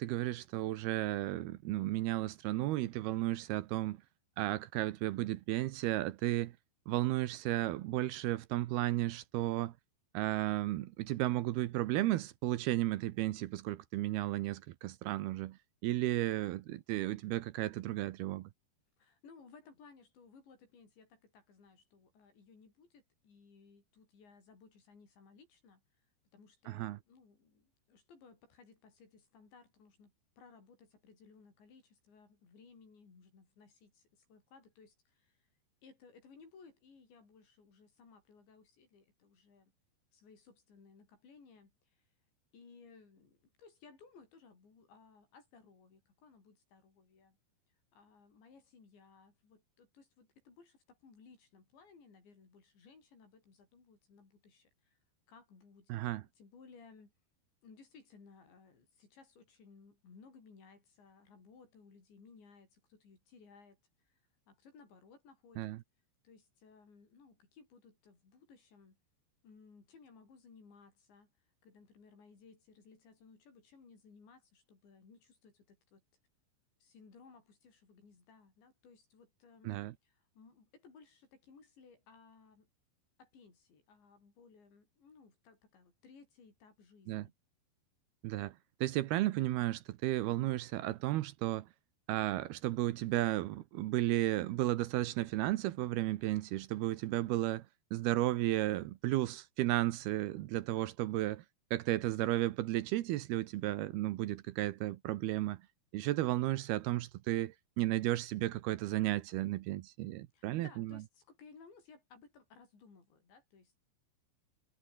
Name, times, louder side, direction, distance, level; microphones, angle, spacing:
voice 1, 0.0-4.0 4.4-6.5 6.9-9.7 10.1-15.6 15.8-18.5 26.7-27.0 55.9-56.2 65.6-65.8 79.6-79.9 87.1-87.3 88.2-88.6 88.8-91.7 92.1-97.6 97.9-101.4 101.7-105.6 105.9-110.9, right 16 dB, 75° right, 2.6 m, -33 dB
voice 2, 19.0-25.8 26.3-35.5 35.8-39.7 40.1-42.1 42.5-47.4 47.9-55.0 55.3-57.1 57.6-63.8 64.0-64.2 64.5-65.8 66.2-69.0 69.4-71.3 71.6-76.0 76.8-82.7 83.2-87.3 110.3-113.8, left 5 dB, 85° left, 9.6 m, -60 dB
omnidirectional pair, 5.0 m